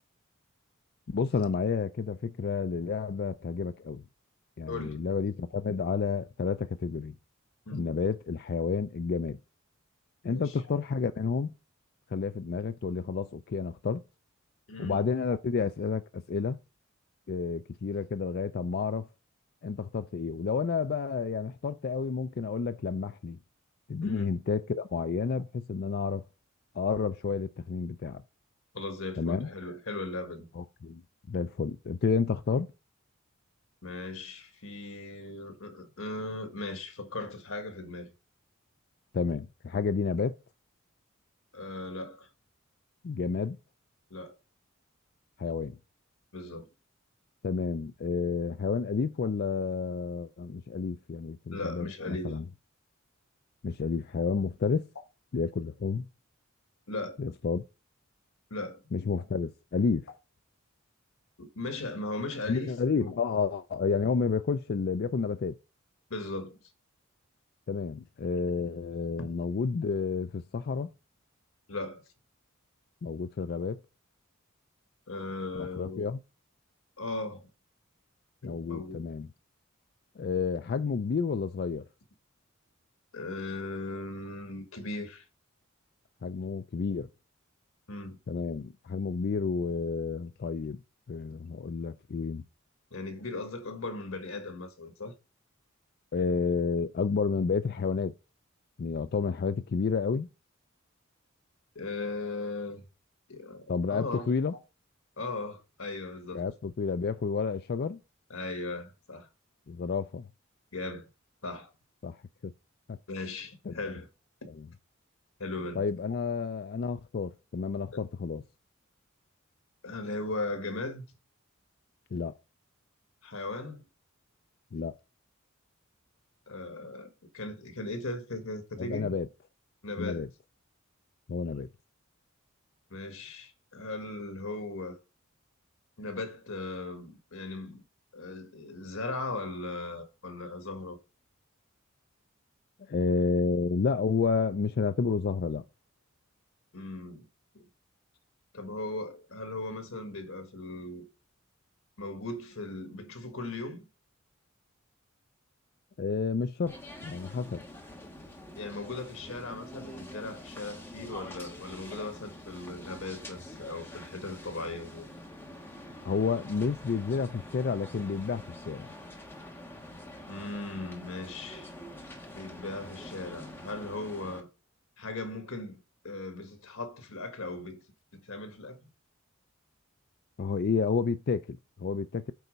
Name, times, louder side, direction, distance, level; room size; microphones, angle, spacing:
voice 1, 1.1-4.0 4.6-7.1 7.7-9.4 10.2-11.5 12.1-14.0 14.8-16.6 17.3-19.1 19.6-23.4 23.9-26.3 26.7-28.2 29.2-29.5 30.6-31.0 31.3-32.7 39.1-40.4 43.0-43.6 45.4-45.8 47.4-52.4 53.6-54.9 55.3-56.1 57.2-57.6 58.9-60.1 62.5-65.6 67.7-70.9 73.0-73.8 75.6-76.2 78.4-79.3 80.2-81.8 86.2-87.1 88.3-90.8 91.1-92.4 96.1-98.1 98.8-100.3 103.7-104.5 106.3-108.0 109.7-110.3 112.0-112.2 112.4-112.5 112.9-113.0 113.7-113.9 114.5-114.7 115.8-118.4 122.1-122.4 124.7-125.0 128.8-129.3 130.0-130.3 131.3-131.7 142.9-145.6 156.0-157.6 166.0-168.9 180.4-182.3, left 5 dB, 50° left, 0.4 m, -30 dB
voice 2, 4.7-5.1 7.6-7.9 10.3-10.6 14.7-15.0 24.0-24.3 28.7-30.5 33.8-38.1 41.5-42.3 44.1-44.3 46.3-46.7 51.5-52.4 56.9-57.2 58.5-58.8 61.4-63.1 66.1-66.6 69.2-69.3 71.7-72.0 75.1-76.0 77.0-77.5 78.4-79.0 83.1-85.2 87.9-88.2 92.9-95.1 101.7-102.8 103.3-104.3 105.2-106.5 108.3-109.3 110.7-111.1 111.4-111.7 113.1-114.1 114.4-114.5 115.4-115.8 117.9-118.0 119.8-121.1 123.2-123.8 126.5-129.2 129.8-130.3 132.9-135.0 136.0-137.8 138.1-141.0 146.7-147.3 147.5-147.6 148.5-151.1 152.0-153.8 158.5-165.1 170.3-171.7 172.3-174.5 175.0-177.8 178.1-178.9, left 2 dB, 85° left, 1.6 m, -38 dB
sound 1, 156.7-174.4, left 1 dB, 10° left, 1.2 m, -46 dB
8.2 x 4.1 x 5.2 m
head